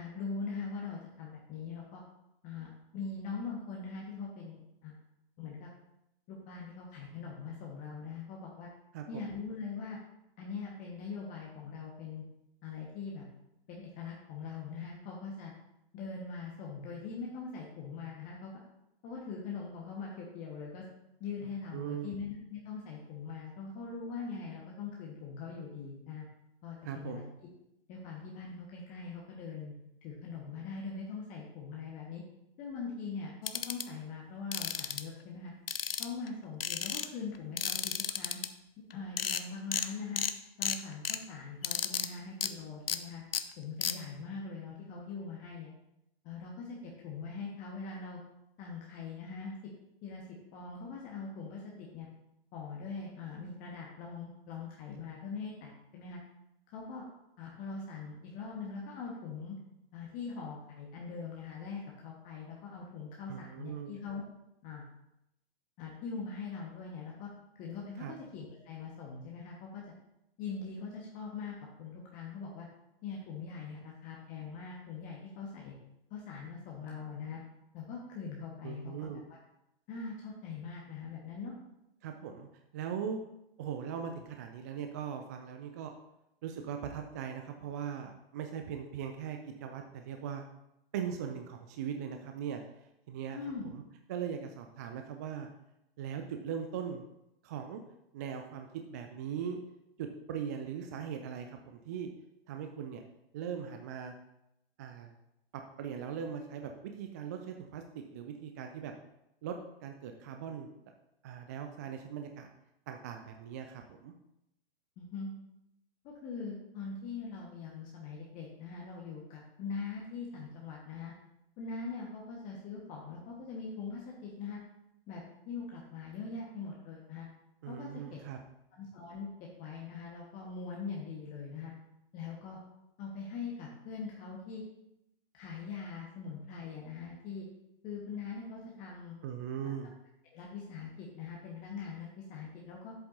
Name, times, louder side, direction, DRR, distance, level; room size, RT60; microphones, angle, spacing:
voice 1, 0.0-2.0 2.4-4.9 5.4-5.7 6.3-8.7 9.1-10.0 10.4-12.2 12.6-13.2 13.7-15.5 15.9-18.6 19.0-20.8 21.2-26.3 26.6-27.2 27.9-29.7 30.0-32.2 32.6-35.5 36.0-38.4 38.9-40.2 40.6-43.2 43.6-45.7 46.2-46.8 47.0-48.2 48.6-49.5 50.0-50.2 50.5-52.1 52.5-56.2 56.7-57.0 57.4-59.6 59.9-64.2 64.6-64.9 65.8-67.3 67.6-69.8 70.4-72.7 73.0-75.7 76.1-77.4 77.7-79.4 79.9-81.5 93.3-93.7 115.0-115.3 116.0-121.1 121.6-124.6 125.1-127.3 127.7-128.2 128.8-131.7 132.1-132.6 133.0-134.6 135.3-137.4 137.8-139.2 140.3-142.9, left 5 dB, 25° left, -3 dB, 1.4 m, -42 dB
voice 2, 21.7-22.2 26.8-27.3 63.3-64.0 68.0-68.1 78.6-79.2 82.0-82.5 82.7-83.2 83.6-85.9 86.4-90.5 90.9-93.8 94.1-95.5 96.0-97.0 97.4-97.8 98.1-99.6 100.0-102.1 102.5-103.0 103.3-104.1 104.8-105.1 105.5-108.9 109.4-110.9 111.2-112.5 112.9-114.1 127.6-128.4 139.2-139.9, right 8 dB, 20° right, 5 dB, 0.3 m, -40 dB
sound 1, 33.5-33.8 34.5-35.0 35.7-36.3 36.6-37.1 37.6-38.5 38.9-39.0 39.2-39.4 39.7-39.9 40.2-40.3 40.6-41.2 41.6-42.1 42.4-42.5 42.9-43.0 43.3-43.4 43.8-43.9, left 7 dB, 70° left, 0.7 m, -33 dB
11.0 x 7.9 x 2.7 m, 0.84 s
figure-of-eight pair, 115°, 31 cm